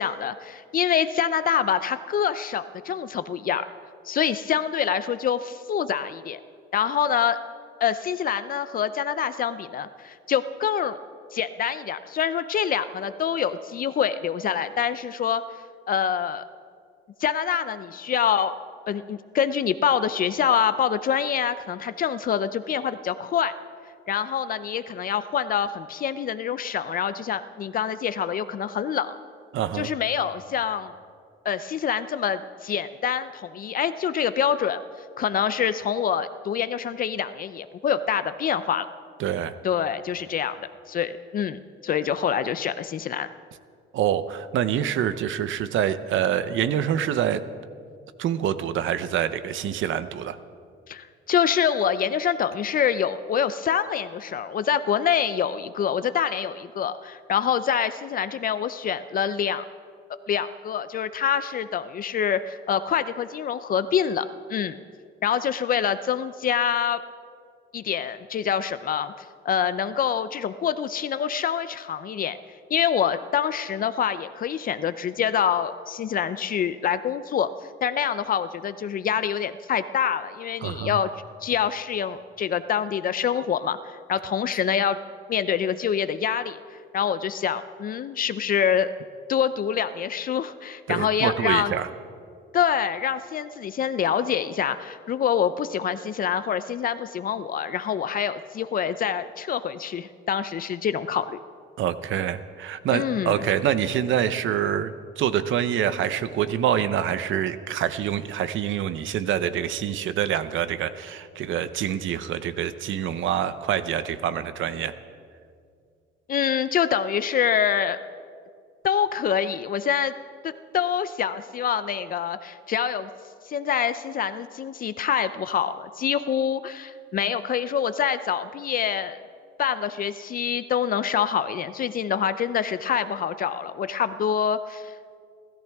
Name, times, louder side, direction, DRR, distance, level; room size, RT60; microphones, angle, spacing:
voice 1, 0.0-3.6 4.0-6.4 6.7-7.4 7.8-11.0 11.3-15.4 15.9-16.4 17.2-18.5 18.9-23.5 24.1-29.2 29.7-30.9 31.4-34.8 35.2-38.9 39.6-43.3 50.9-59.6 60.3-64.8 65.2-67.0 67.7-72.4 72.7-77.5 77.8-81.1 81.4-85.0 85.3-88.9 89.3-91.7 92.5-101.4 102.9-103.5 116.3-118.0 118.8-120.1 120.4-123.1 123.4-129.2 129.6-135.2, left 8 dB, 45° left, 13 dB, 0.5 m, -26 dB
voice 2, 29.5-29.9 39.2-39.6 43.9-47.4 48.2-50.4 80.6-81.0 90.9-91.9 101.8-104.9 105.2-114.9, right 10 dB, 80° right, 13 dB, 0.7 m, -26 dB
29.5 x 14.0 x 3.5 m, 2.2 s
cardioid pair, 155°, 20 cm